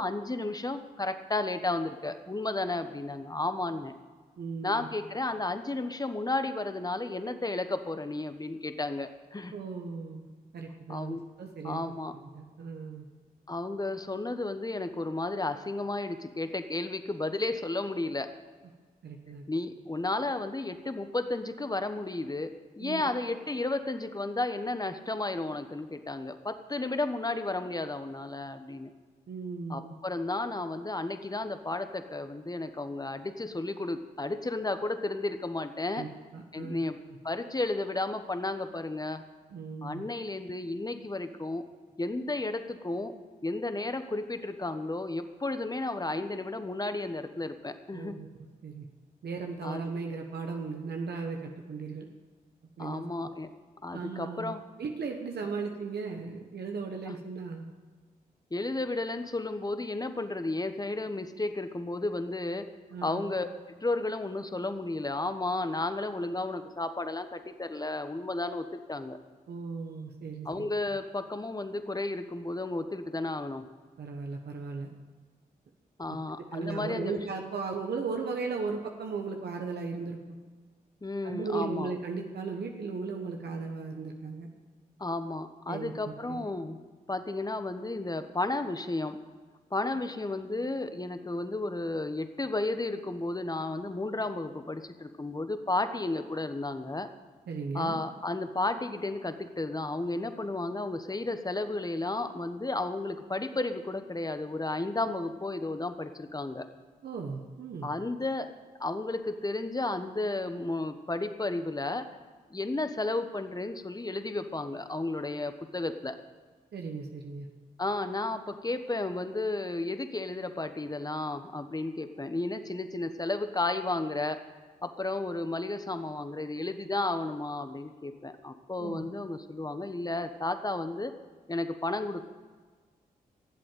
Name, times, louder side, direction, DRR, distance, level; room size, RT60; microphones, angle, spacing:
voice 1, 0.0-3.9 4.6-9.5 10.9-11.2 11.6-12.1 13.5-18.3 19.5-22.5 22.8-28.9 29.7-36.0 36.5-37.0 37.2-39.2 39.8-41.6 42.0-43.1 43.4-48.1 49.6-49.9 52.8-53.5 53.8-54.6 57.0-57.2 58.5-62.7 63.0-69.2 70.4-73.7 76.0-77.2 81.0-81.9 85.0-86.8 87.1-89.2 89.7-97.1 97.7-106.7 107.8-108.5 108.8-112.1 112.5-116.1 117.8-124.4 124.8-131.1 131.5-132.3, left 2 dB, 20° left, 9 dB, 1.2 m, -33 dB
voice 2, 4.4-4.9 9.5-10.3 10.5-11.9 12.2-13.1 19.0-19.4 22.8-23.1 29.3-29.9 35.9-36.1 36.3-37.2 39.5-40.1 47.9-48.3 48.6-48.9 49.2-52.1 52.8-53.0 53.9-57.7 62.9-63.2 69.5-70.5 74.0-74.9 76.5-80.2 81.2-84.5 85.7-85.9 86.3-86.4 97.5-98.0 107.0-107.9 116.7-117.5 128.8-129.0, right 4 dB, 75° right, 3 dB, 1.3 m, -36 dB
12.0 x 7.6 x 9.2 m, 1.5 s
supercardioid pair, 40°, 17 cm